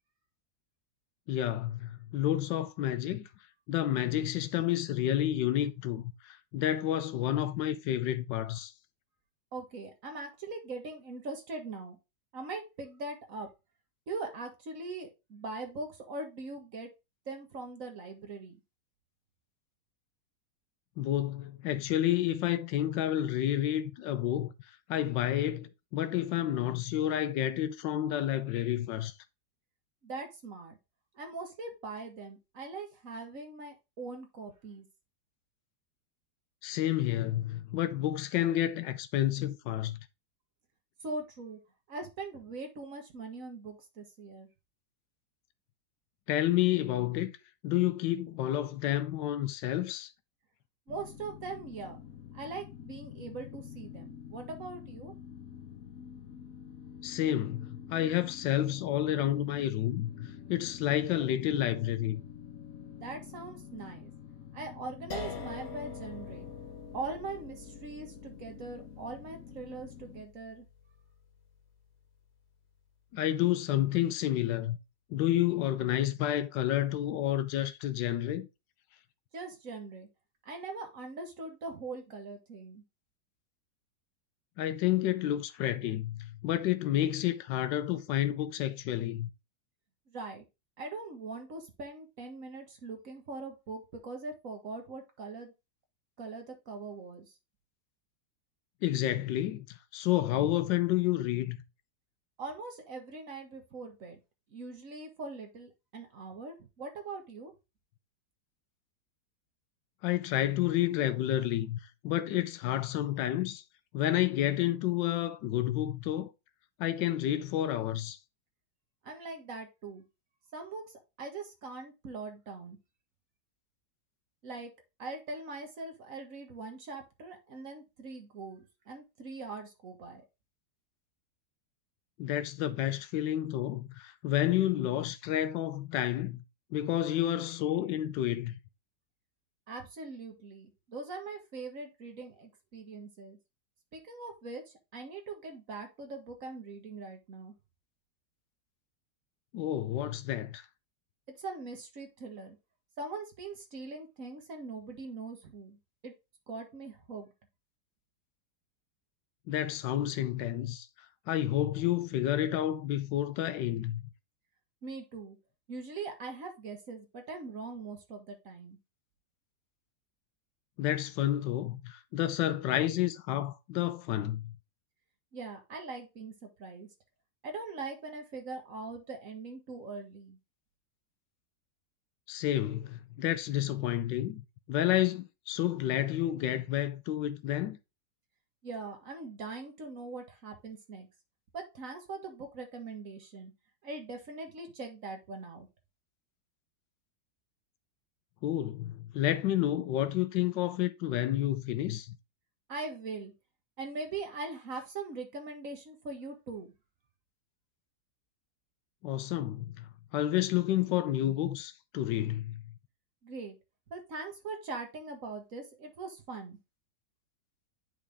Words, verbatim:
Yeah, loads of magic. The magic system is really unique too. That was one of my favorite parts. Okay, I'm actually getting interested now. I might pick that up. Do you actually buy books or do you get them from the library? Both. Actually, if I think I will reread a book, I buy it. But if I'm not sure, I get it from the library first. That's smart. I mostly buy them. I like having my own copies. Same here. But books can get expensive fast. So true. I spent way too much money on books this year. Tell me about it. Do you keep all of them on shelves? Most of them, yeah. I like being able to see them. What about you? Same. I have shelves all around my room. It's like a little library. That sounds nice. I organize mine by genre. All my mysteries together, all my thrillers together. I do something similar. Do you organize by color too or just genre? Just genre. I never understood the whole color thing. I think it looks pretty, but it makes it harder to find books actually. Right. I don't want to spend ten minutes looking for a book because I forgot what color color the cover was. Exactly. So, how often do you read? Almost every night before bed, usually for little an hour. What about you? I try to read regularly, but it's hard sometimes. When I get into a good book, though, I can read for hours. I'm like that too. Some books I just can't plot down. Like I'll tell myself I'll read one chapter and then three goes and three hours go by. That's the best feeling, though, when you lost track of time because you are so into it. Absolutely. Those are my favorite reading experiences. Speaking of which, I need to get back to the book I'm reading right now. Oh, what's that? It's a mystery thriller. Someone's been stealing things and nobody knows who. It's got me hooked. That sounds intense. I hope you figure it out before the end. Me too. Usually I have guesses, but I'm wrong most of the time. That's fun though. The surprise is half the fun. Yeah, I like being surprised. I don't like when I figure out the ending too early. Same. That's disappointing. Well, I should let you get back to it then. Yeah, I'm dying to know what happens next. But thanks for the book recommendation. I'll definitely check that one out. Cool. Let me know what you think of it when you finish. I will. And maybe I'll have some recommendation for you too. Awesome. Always looking for new books to read. Great. Well, thanks for chatting about this. It was fun.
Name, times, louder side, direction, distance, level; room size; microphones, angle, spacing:
voice 1, 1.3-3.3 3.7-8.7 21.0-29.1 36.6-40.0 46.3-47.4 47.6-50.1 57.0-62.2 73.1-74.8 75.1-78.5 84.6-89.3 98.8-101.6 110.0-113.6 113.9-116.3 116.8-118.2 132.2-136.4 136.7-138.6 149.5-150.7 159.5-160.9 161.3-164.0 170.8-174.6 182.3-184.4 184.7-187.8 198.4-202.2 209.0-212.7, left 13 dB, 85° left, 1.3 m, -30 dB
voice 2, 9.5-12.0 12.3-13.5 14.1-16.9 17.3-18.6 30.0-30.8 31.1-34.9 41.0-41.6 41.9-44.5 50.9-52.0 52.3-55.1 63.0-64.1 64.5-66.4 66.9-70.7 79.3-80.1 80.4-82.8 90.1-90.5 90.8-95.5 96.2-97.3 102.4-104.2 104.5-107.5 119.0-120.0 120.5-122.8 124.4-124.7 125.0-130.2 139.7-143.4 143.9-147.5 151.4-152.6 153.0-156.1 156.5-157.3 164.8-165.4 165.7-168.8 175.3-176.9 177.4-180.4 188.6-191.1 191.5-193.5 193.8-195.7 202.7-203.3 203.8-206.7 213.2-213.6 213.9-216.6, right 3 dB, 50° right, 1.9 m, -41 dB
sound 1, 50.9-70.2, left 8 dB, 55° left, 1.2 m, -48 dB
sound 2, 65.1-72.0, left 5 dB, 40° left, 1.5 m, -46 dB
9.1 x 4.1 x 3.4 m
omnidirectional pair, 1.9 m